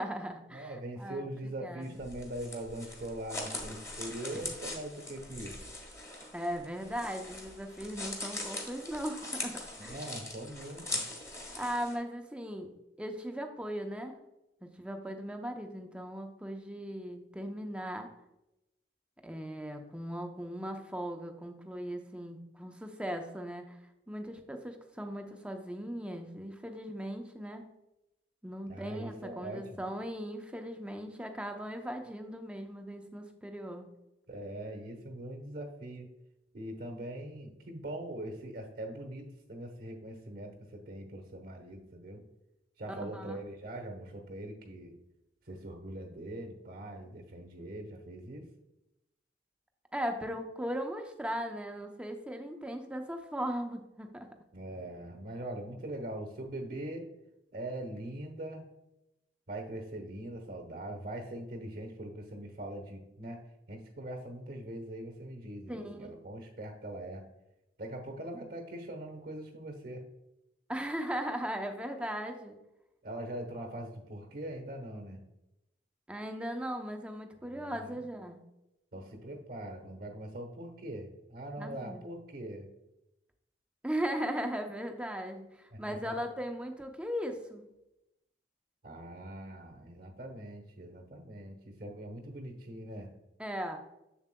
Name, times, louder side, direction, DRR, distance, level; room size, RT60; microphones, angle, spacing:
voice 1, 0.0-1.3 1.6-1.9 6.3-10.0 11.6-12.7 13.0-14.2 14.6-18.1 19.2-23.8 24.1-27.7 28.4-33.9 42.9-43.4 49.9-54.3 65.7-66.2 70.7-72.5 76.1-78.4 81.6-82.1 83.8-87.6 93.4-93.8, equal, 5° right, 4 dB, 0.6 m, -38 dB
voice 2, 0.5-5.6 9.8-11.1 28.6-29.8 34.3-36.1 36.5-42.2 42.8-44.9 45.5-48.4 54.5-57.0 57.5-58.7 59.5-63.4 63.7-67.2 67.8-70.0 73.0-75.2 77.4-78.0 78.9-82.7 85.7-86.1 88.8-93.1, right 1 dB, 60° right, 3 dB, 1.0 m, -42 dB
sound 1, 1.8-12.0, left 2 dB, 15° left, 1.3 m, -41 dB
7.2 x 7.1 x 2.2 m, 0.89 s
head